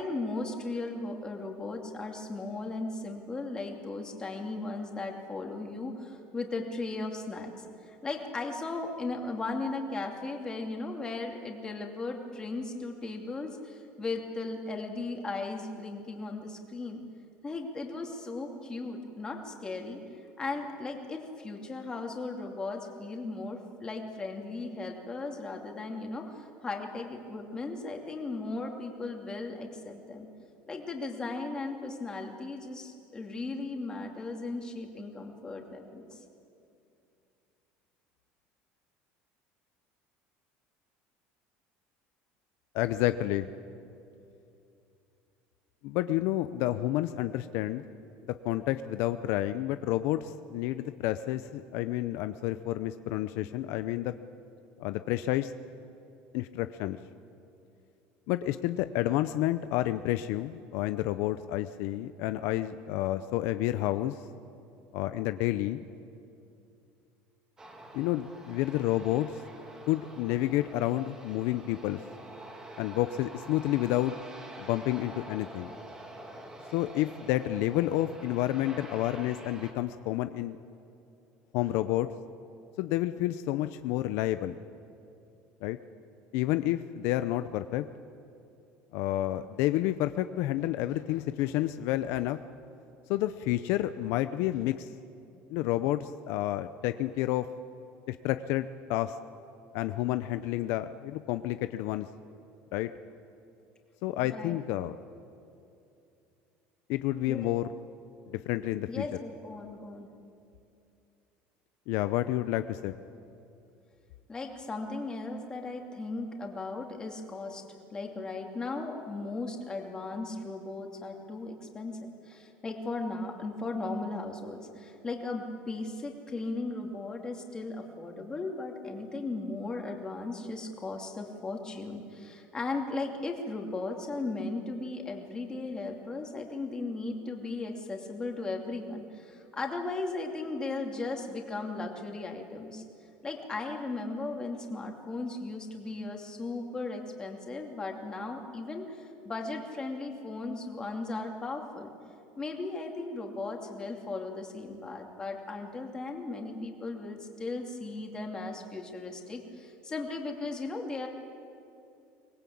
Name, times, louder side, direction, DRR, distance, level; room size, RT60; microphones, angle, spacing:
voice 1, 0.0-7.5 7.8-17.0 17.4-20.0 20.4-30.3 30.7-36.2 104.2-104.6 107.3-107.5 108.9-110.1 114.3-117.6 117.9-142.8 143.2-151.9 152.4-161.1, left 3 dB, 15° left, 2 dB, 2.7 m, -37 dB
voice 2, 42.7-43.5 45.8-47.8 48.2-54.1 54.8-55.5 56.3-57.0 58.3-64.2 64.9-65.8 67.9-69.3 69.9-72.0 72.8-74.1 74.6-75.7 76.7-80.6 81.5-82.1 82.8-84.6 85.6-85.8 86.3-87.9 88.9-92.4 93.1-94.9 95.5-97.5 98.1-99.2 99.7-102.1 102.7-102.9 104.0-105.0 106.9-107.7 108.3-109.0 111.9-113.0, left 14 dB, 70° left, 11 dB, 0.7 m, -30 dB
Aircraft, 67.6-79.7, right 1 dB, 15° right, 2.8 m, -47 dB
24.0 x 19.0 x 8.6 m, 2.6 s
cardioid pair, 150°, 5 cm